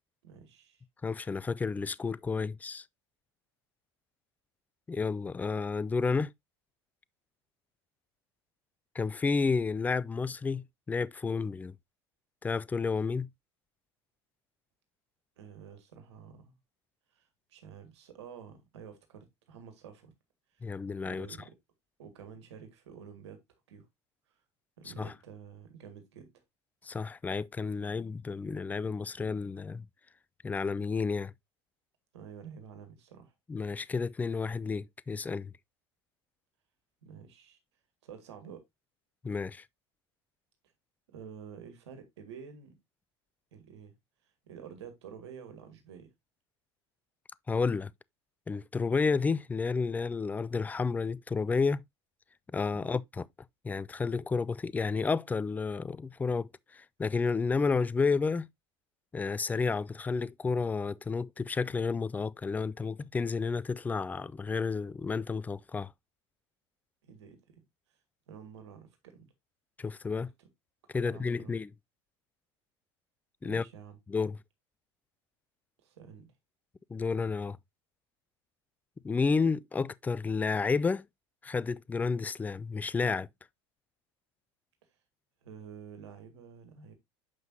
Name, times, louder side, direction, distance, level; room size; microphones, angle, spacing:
voice 1, 0.2-0.8 15.4-16.5 17.1-20.1 20.5-20.7 21.0-21.5 22.0-23.4 23.7-23.9 24.3-24.4 24.8-26.4 32.1-33.3 37.0-37.6 38.0-38.6 41.1-42.8 43.5-43.9 44.2-46.1 52.7-52.9 67.0-67.6 67.9-68.0 68.3-69.3 70.4-70.5 71.0-71.6 73.4-74.0 75.8-76.3 85.4-86.9, right 7 dB, 75° right, 1.7 m, -49 dB
voice 2, 1.0-2.8 4.9-6.3 8.9-11.7 12.4-13.3 20.6-21.3 24.9-25.1 26.8-29.9 30.4-31.3 33.5-35.5 39.2-39.6 47.5-47.9 48.5-51.8 52.5-53.3 53.6-58.5 59.1-65.9 69.8-70.3 70.9-71.7 73.4-73.6 74.1-74.4 76.9-77.6 79.0-81.1 81.4-83.3, left 4 dB, 10° left, 0.3 m, -31 dB
7.4 x 5.6 x 2.7 m
hypercardioid pair, 85°, 14 cm